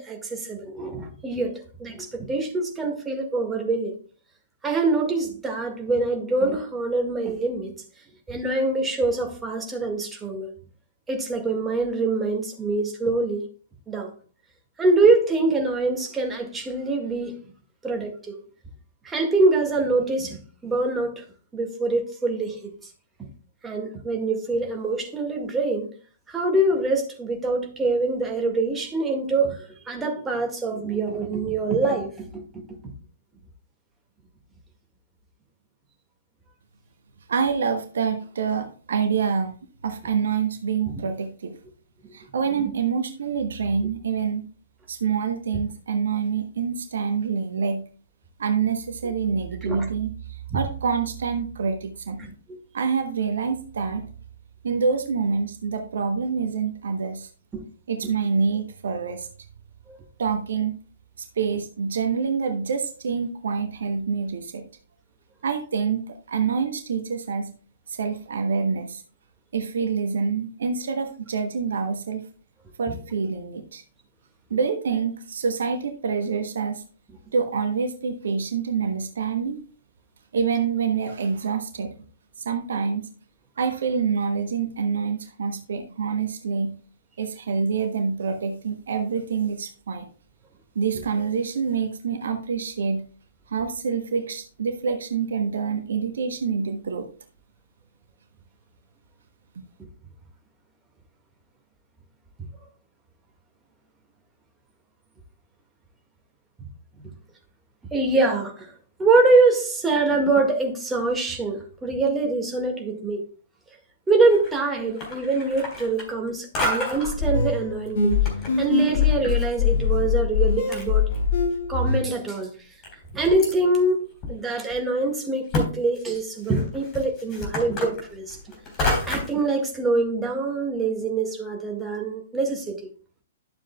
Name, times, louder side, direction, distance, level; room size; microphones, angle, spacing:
voice 1, 0.0-1.5 1.8-3.9 4.6-7.7 8.3-10.5 11.1-13.5 13.9-14.1 14.8-17.4 17.8-18.4 19.0-21.2 21.5-22.7 23.6-25.9 26.3-32.6 40.8-41.0 42.0-42.1 42.6-42.7 49.0-49.1 49.6-49.9 52.2-52.6 57.5-57.6 59.9-60.0 107.0-107.1 107.9-108.7 109.0-113.2 114.1-118.2 118.6-121.1 121.7-122.5 123.1-128.4 129.1-132.9, right 3 dB, 10° right, 1.8 m, -24 dB
voice 2, 37.3-39.5 39.8-41.6 42.1-44.4 44.9-47.9 48.4-52.3 52.7-54.1 54.6-57.3 57.9-59.3 60.2-60.7 61.2-64.7 65.4-67.5 67.9-69.0 69.5-72.2 72.8-73.8 74.5-76.8 77.3-79.6 80.3-81.9 82.4-83.1 83.6-86.7 87.2-90.1 90.7-93.0 93.5-97.1, right 6 dB, 60° right, 0.9 m, -26 dB
sound 1, 114.2-114.6 114.9-116.3 116.5-117.1 117.9-119.5 119.7-119.8 120.4-120.5 120.7-121.5 122.1-122.2 122.8-123.5 124.2-124.3 124.7-124.8 125.5-125.7 125.9-129.4, left 1 dB, 25° left, 3.8 m, -29 dB
sound 2, 116.9-122.1, left 5 dB, 50° left, 1.4 m, -23 dB
11.5 x 7.3 x 2.2 m
figure-of-eight pair, 115°, 0 cm